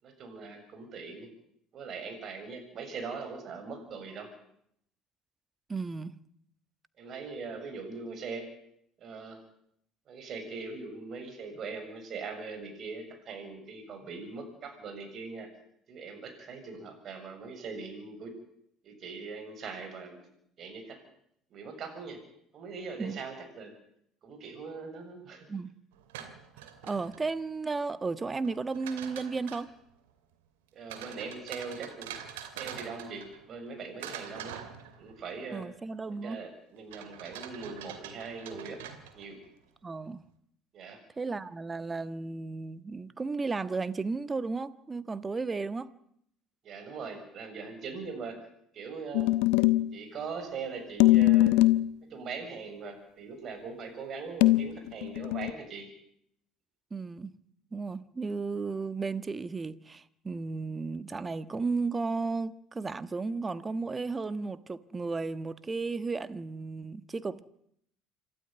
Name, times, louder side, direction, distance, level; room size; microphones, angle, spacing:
voice 1, 0.0-1.3 1.7-4.3 7.0-8.4 9.0-9.4 10.1-15.5 15.9-18.3 18.8-20.2 20.6-21.0 21.5-22.2 22.5-23.7 24.2-25.4 30.7-32.1 32.5-34.6 35.0-35.6 36.1-38.8 39.1-39.4 40.7-41.0 46.6-48.4 48.7-49.3 49.9-51.5 52.1-55.9, right 4 dB, 55° right, 7.1 m, -41 dB
voice 2, 5.7-6.2 23.0-23.2 25.5-25.7 26.8-29.7 35.5-36.4 39.8-40.2 41.2-45.9 56.9-57.4 57.7-67.4, right 4 dB, 25° right, 1.4 m, -34 dB
sound 1, 25.9-27.5 28.4-29.8 30.9-33.7 34.0-35.4 36.9-39.5, right 9 dB, 85° right, 2.5 m, -45 dB
sound 2, 49.1-50.0 51.0-52.0 54.4-55.5, left 17 dB, 80° left, 0.8 m, -22 dB
27.0 x 13.0 x 9.5 m
hypercardioid pair, 70°, 0 cm